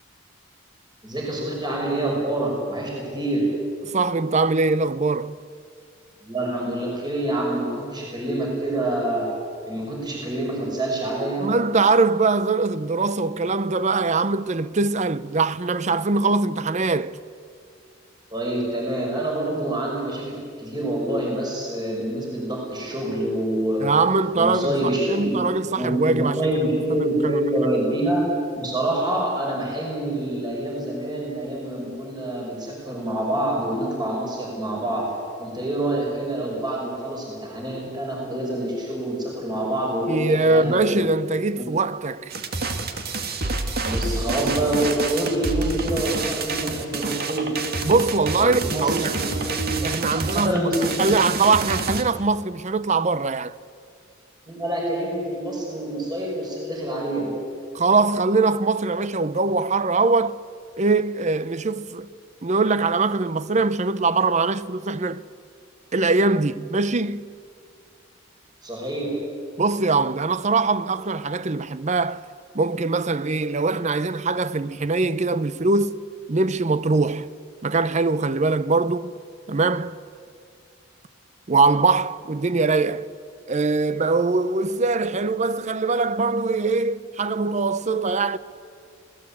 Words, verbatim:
ازيك يا صديقي؟ عامل ايه؟ اخبارك؟ وحشني كتير. صاحبي، انت عامل ايه؟ ايه الاخبار؟ والله الحمد لله بخير يا عم. ما كنتش اكلمك كده، يعني ما كنتش اكلمك ما تسالش ما عليا. انت عارف بقى زنقة الدراسة والكلام ده بقى يا عم، انت اللي بتسأل، ده احنا مش عارفين نخلص امتحانات. طيب تمام، انا برضو عندي مشاكل كتير والله، بس بالنسبه لضغط الشغل يا و- عم انت راجل ووسائل صح... انت الشغل راجل صاحب واجب عشان كده والموبايل مستني المكالمة منك. بيها. بصراحه انا بحن الايام زمان، ايام لما كنا بنسافر مع بعض ونطلع مصيف مع بعض. انت ايه رايك كده لو بعد ما نخلص امتحانات انا اخد اجازه من الشغل ونسافر مع بعض ونروح حته يا هاديه باشا، كده؟ ده انت جيت في وقتك. بس خلاص بقى، قول لي قول لي كده رشح لي كده نسافر نروح فين. بص والله هقول لك حاجة. احنا عندنا في مثلا مصر، مصيف. خلينا طبعا احنا خلينا في مصر، مش هنطلع بره يعني. لا لا، كلمني في مصر والمصايف والصيف داخل علينا. خلاص خلينا في مصر يا باشا، والجو حر اهوت. ايه اه نشوف. نقول لك على الاماكن المصريه، مش هنطلع بره، معناش فلوس احنا الايام دي، ماشي. صحيح. بص يا عمد، انا صراحه من اكتر الحاجات اللي بحبها، ممكن مثلا ايه لو احنا عايزين حاجه في الحنين كده من الفلوس، نمشي مطروح. مكان حلو، خلي بالك برضو. تمام. وعلى البحر والدنيا رايقه. آه بقى- والسعر حلو، بس خلي بالك برضو ايه إيه، حاجه متوسطه يعني.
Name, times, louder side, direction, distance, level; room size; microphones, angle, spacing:
voice 1, 1.0-3.5 6.2-9.3 9.7-11.5 18.3-23.9 24.3-25.4 25.8-28.2 28.6-35.0 35.4-41.0 41.6-41.7 43.8-47.5 48.4-49.7 50.1-51.0 51.4-51.5 54.5-57.3 68.6-69.2, right 1 dB, 20° right, 5.7 m, -26 dB
voice 2, 3.9-5.4 11.4-17.2 23.8-26.4 26.9-27.5 40.1-42.3 47.8-49.5 49.8-50.6 51.0-53.5 57.7-60.4 60.8-62.1 62.4-65.2 65.9-67.3 69.6-72.2 72.5-76.0 76.3-77.3 77.6-79.1 79.5-80.0 81.5-83.1 83.5-88.4, right 3 dB, 40° right, 0.7 m, -22 dB
sound 1, 42.3-52.0, right 3 dB, 55° right, 2.1 m, -28 dB
26.0 x 18.0 x 8.5 m
head